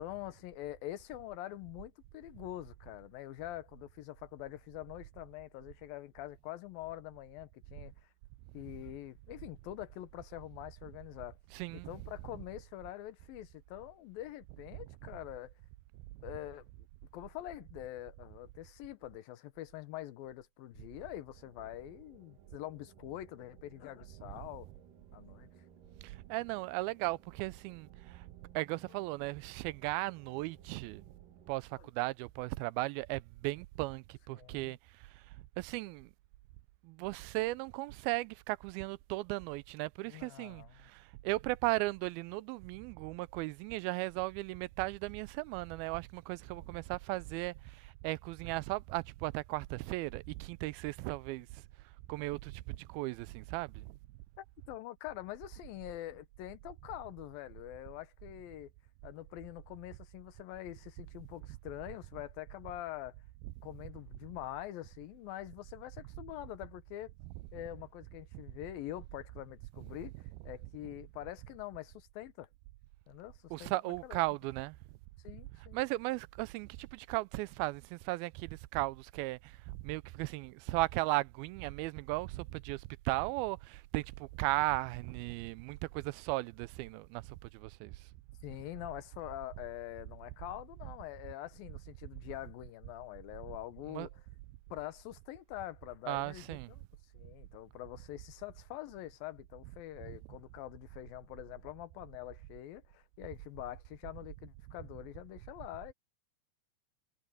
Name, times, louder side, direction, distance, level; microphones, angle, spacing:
voice 1, 0.0-7.9 8.5-11.4 11.7-15.5 16.2-16.7 17.1-24.7 25.1-25.5 31.7-31.9 34.3-34.8 40.1-40.9 46.5-46.6 54.4-58.7 59.0-63.2 63.6-67.1 67.5-72.5 73.1-74.2 75.2-75.8 88.4-94.2 94.7-96.8 97.1-105.9, left 14 dB, 75° left, 2.8 m, -45 dB
voice 2, 11.5-12.0 12.3-12.4 15.0-15.1 16.2-16.3 24.2-24.4 26.0-28.2 28.6-31.0 31.5-34.8 35.6-36.1 36.8-51.6 52.1-54.0 63.4-63.5 67.2-67.6 69.7-70.0 70.3-70.5 73.5-74.8 75.6-87.9 90.8-90.9 93.8-94.1 96.1-96.7, right 21 dB, 90° right, 2.4 m, -36 dB
sound 1, 21.3-31.5, right 8 dB, 65° right, 3.4 m, -60 dB
omnidirectional pair, 4.2 m